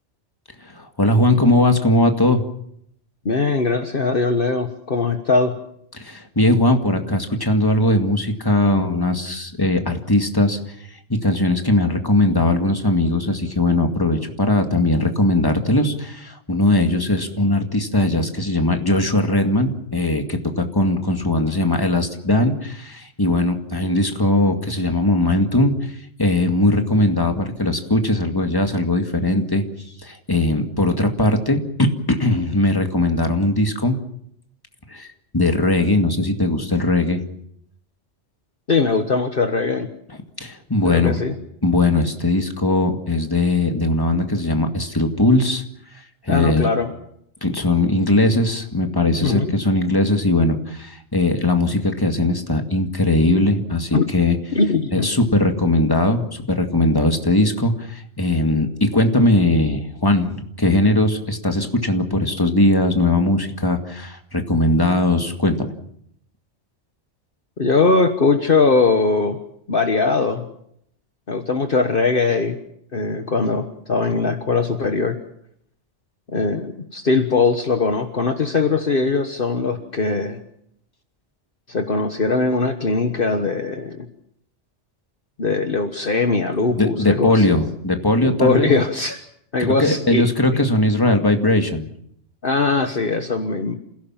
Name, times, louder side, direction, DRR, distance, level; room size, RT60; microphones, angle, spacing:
voice 1, 0.6-2.4 6.0-10.6 11.2-34.0 34.9-35.1 35.3-37.2 40.4-41.2 41.6-45.6 46.2-46.7 47.4-54.4 54.9-65.7 86.7-88.7 89.8-91.9, left 1 dB, 20° left, 5 dB, 2.1 m, -19 dB
voice 2, 3.2-5.6 38.7-39.9 40.8-41.3 46.3-46.9 49.2-49.5 53.9-54.0 54.5-55.1 67.6-69.4 69.7-70.4 71.3-72.6 72.9-75.2 76.3-80.4 81.7-84.1 85.4-87.6 88.2-89.2 89.5-90.2 92.4-93.7, left 4 dB, 50° left, 7 dB, 1.5 m, -20 dB
28.0 x 17.0 x 7.4 m, 0.72 s
omnidirectional pair, 1.2 m